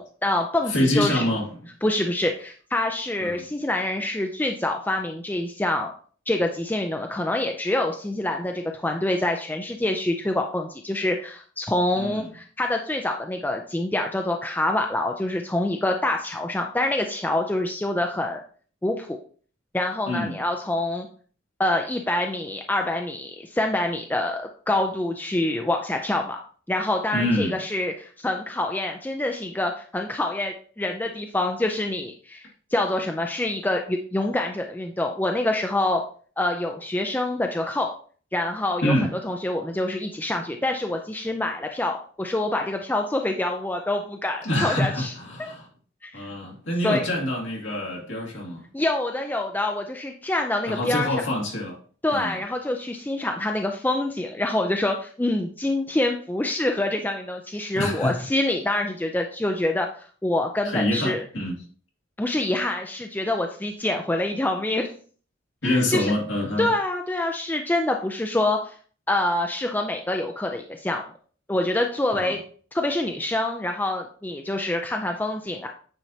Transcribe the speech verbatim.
呃蹦迪就是飞机上吗？不是不是，他是新西兰人，是最早发明这一项这个极限运动的，可能也只有新西兰的这个团队在全世界去推广蹦极，就是从它的最早的那个景点叫做卡瓦劳，就是从一个大桥上，但是那个桥就是修得很古朴，然后呢，你要从呃一百米、二百米、三百米的高度去往下跳嘛。然后当然这个是很考验，真的是一个很考验人的地方，就是你叫做什么，是一个勇勇敢者的运动。我那个时候呃有学生的折扣，然后有很多同学我们就是一起上去，但是我即使买了票，我说我把这个票作废掉，我都不敢跳下去。嗯，那你有站到那个边上吗？有的有的，我就是站到那个边上，然后最后放弃了。对，然后就去欣赏它那个风景，然后我就说，嗯，今天不适合这项运动。其实我心里当然是觉得，就觉得我根本是，嗯，不是遗憾，是觉得我自己捡回了一条命。就是嗯，对啊，对啊，是真的不是说呃适合每个游客的一个项目。我觉得作为特别是女生，然后你就是看看风景啊，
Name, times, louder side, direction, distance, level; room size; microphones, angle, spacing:
voice 1, 0.0-1.3 1.8-5.9 6.3-18.4 18.8-19.2 19.7-21.1 21.6-26.4 26.7-36.0 36.4-37.9 38.3-38.9 39.2-45.1 46.0-46.3 46.8-47.0 48.7-51.1 52.0-59.9 60.2-61.2 62.2-64.9 65.6-66.1 66.6-68.8 69.1-71.0 71.5-72.4 72.7-75.7, left 1 dB, 10° left, 0.4 m, -26 dB
voice 2, 0.7-1.7 3.2-3.4 12.0-12.3 20.1-20.4 27.1-27.6 38.8-39.1 44.4-45.7 46.1-48.6 50.7-51.8 52.1-52.4 57.7-58.2 60.6-61.6 65.6-66.7 72.1-72.4, left 1 dB, 60° left, 2.2 m, -26 dB
9.0 x 4.3 x 2.7 m
head